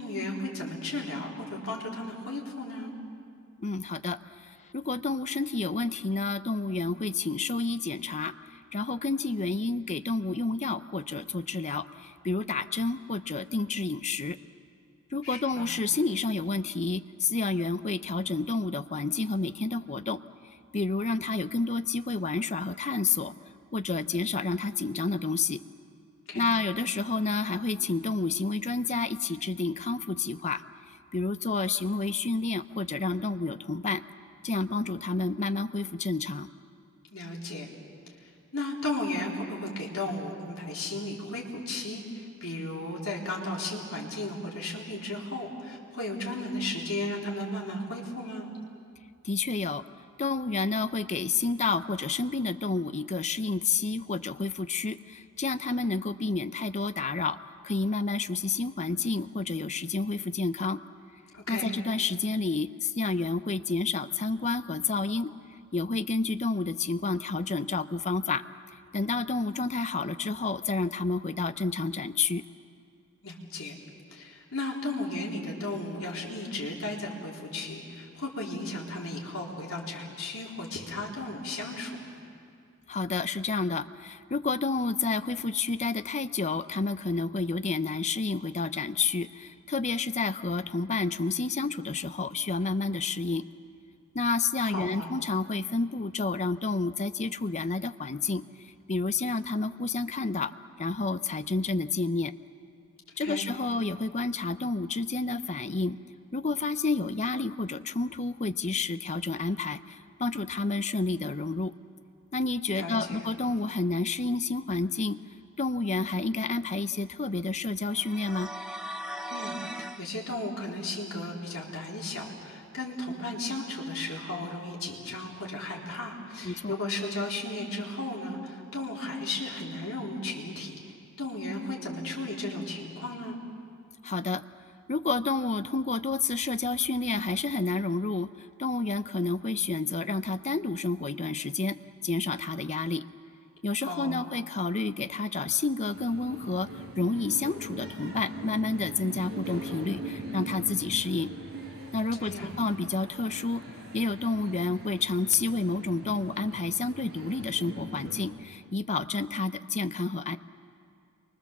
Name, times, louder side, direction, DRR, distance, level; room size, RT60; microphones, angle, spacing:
voice 1, 0.0-2.9 15.2-15.7 26.3-26.5 37.1-37.7 38.2-48.4 61.3-61.7 73.2-73.7 74.1-82.0 94.6-95.1 103.2-103.4 112.8-113.2 119.3-130.8 131.2-133.3 143.9-144.2 152.2-152.5, left 2 dB, 80° left, -2 dB, 4.0 m, -35 dB
voice 2, 3.6-14.4 15.1-20.2 20.7-23.3 23.7-25.6 26.3-30.6 31.1-34.0 34.4-36.5 49.2-49.8 50.2-57.4 57.6-60.8 61.5-65.3 65.7-68.4 68.9-72.4 82.9-93.4 94.1-98.4 98.9-100.5 100.8-102.3 103.2-106.0 106.3-111.7 112.3-115.2 115.6-118.5 126.4-126.8 134.0-134.4 134.9-141.8 142.0-143.0 143.6-151.3 151.9-153.6 153.9-160.4, left 4 dB, 35° left, 13 dB, 0.6 m, -30 dB
sound 1, 117.9-120.0, equal, 5° right, 0.8 m, -38 dB
sound 2, 145.8-158.3, right 1 dB, 55° right, 5.6 m, -41 dB
29.5 x 24.0 x 7.2 m, 2.3 s
head